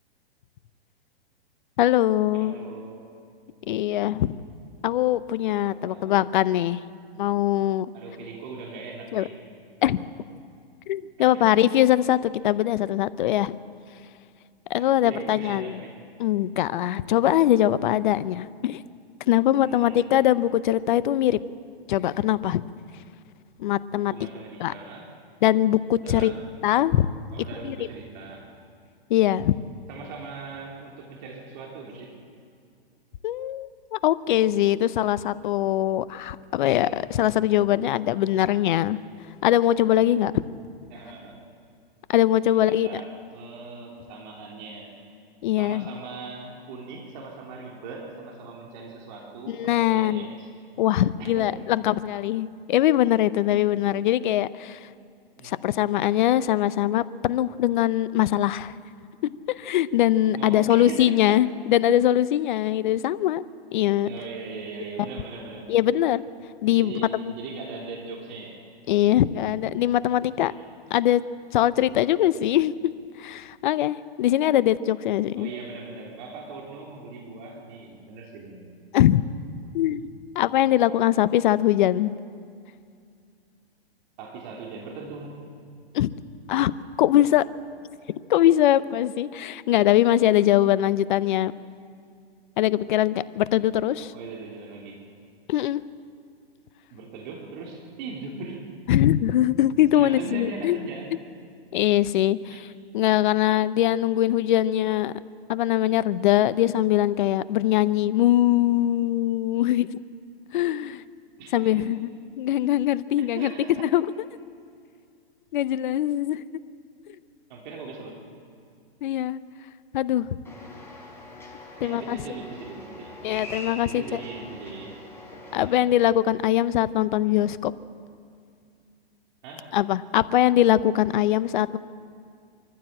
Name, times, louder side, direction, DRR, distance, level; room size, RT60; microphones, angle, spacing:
voice 1, 1.8-2.6 3.7-4.4 4.8-6.8 7.2-7.9 9.1-9.3 9.8-10.1 10.9-13.6 14.7-15.7 16.2-18.8 19.3-21.4 21.9-22.6 23.6-24.1 24.6-24.7 25.4-26.3 26.6-27.1 27.6-27.9 29.1-29.5 33.2-39.0 39.4-40.3 42.1-42.9 45.4-45.9 49.5-50.3 50.8-54.9 55.4-58.7 59.2-63.4 63.7-64.1 65.7-66.3 66.6-66.9 67.2-67.3 68.9-70.5 70.9-71.2 71.5-72.9 73.2-75.5 78.9-79.2 79.7-80.0 80.4-82.1 85.9-86.1 86.5-86.7 87.0-87.4 88.3-91.5 92.6-94.1 95.5-95.8 98.9-100.8 101.7-102.7 102.9-105.1 105.5-110.0 110.5-111.0 111.5-112.1 112.4-113.5 113.8-114.1 115.5-116.4 119.0-119.4 119.9-120.3 121.8-122.2 123.2-124.2 125.5-127.7 129.7-131.8, left 13 dB, 50° left, 17 dB, 0.7 m, -22 dB
voice 2, 2.3-3.2 5.7-6.1 7.9-9.4 11.2-11.5 14.8-16.0 19.6-20.1 23.9-25.1 25.9-26.4 27.3-28.5 29.9-32.2 40.9-41.4 42.5-44.9 45.6-50.5 51.2-51.5 55.4-55.6 60.4-61.4 64.0-65.8 66.8-68.6 70.4-70.8 75.3-78.8 84.2-85.4 94.1-95.0 96.9-98.6 100.0-101.2 102.5-102.6 111.4-111.9 113.2-113.8 117.5-118.2 121.8-123.2 123.9-125.0 125.5-125.9 129.4-129.7, right 4 dB, 45° right, 0 dB, 3.5 m, -40 dB
sound 1, 120.4-125.8, left 2 dB, 10° left, 3.5 m, -42 dB
23.5 x 14.5 x 7.7 m, 2.3 s
hypercardioid pair, 125°, 31 cm